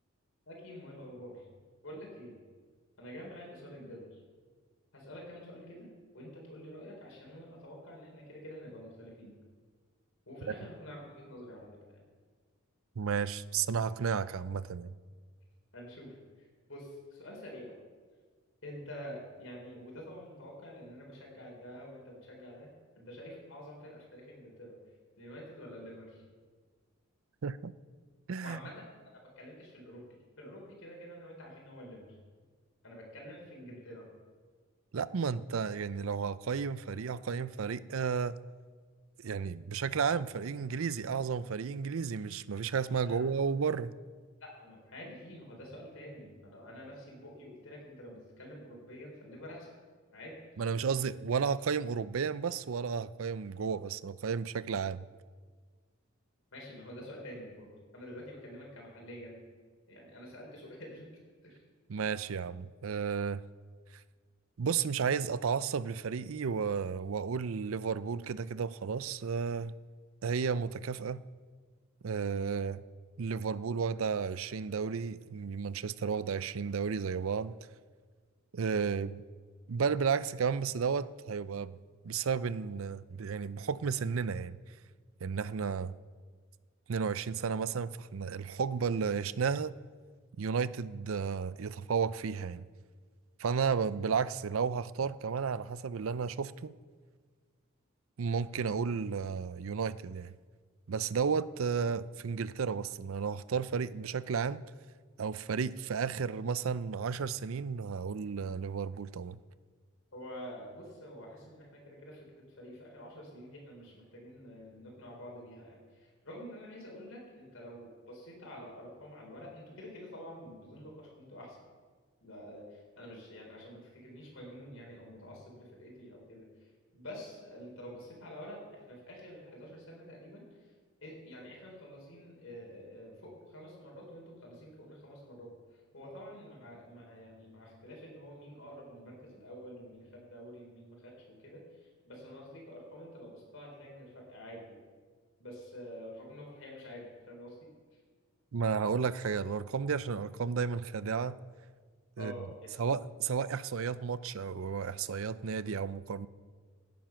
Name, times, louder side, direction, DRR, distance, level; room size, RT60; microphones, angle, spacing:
voice 1, 0.5-1.5 1.8-2.4 3.0-4.2 4.9-9.4 10.3-12.0 15.7-17.7 18.6-22.7 23.0-26.2 28.4-28.8 29.4-32.2 32.8-34.1 43.0-43.3 44.4-49.7 50.1-50.4 51.0-51.1 56.5-59.4 59.9-61.1 61.4-61.6 110.1-121.6 122.2-130.8 131.0-144.8 145.4-148.0 152.2-152.9, equal, 75° left, -2 dB, 4.0 m, -48 dB
voice 2, 13.0-14.9 27.4-27.7 28.3-28.6 34.9-38.4 39.2-43.9 50.6-55.0 61.9-63.4 64.6-69.7 70.2-71.2 72.0-72.8 73.2-77.5 78.5-79.2 79.7-81.8 82.0-84.6 85.2-86.0 86.9-89.7 90.4-92.6 93.4-96.7 98.2-100.3 100.9-104.6 105.2-109.4 148.5-151.3 152.2-152.3 152.8-156.3, right 6 dB, 80° right, 17 dB, 0.5 m, -33 dB
18.0 x 9.3 x 5.9 m, 1.5 s
head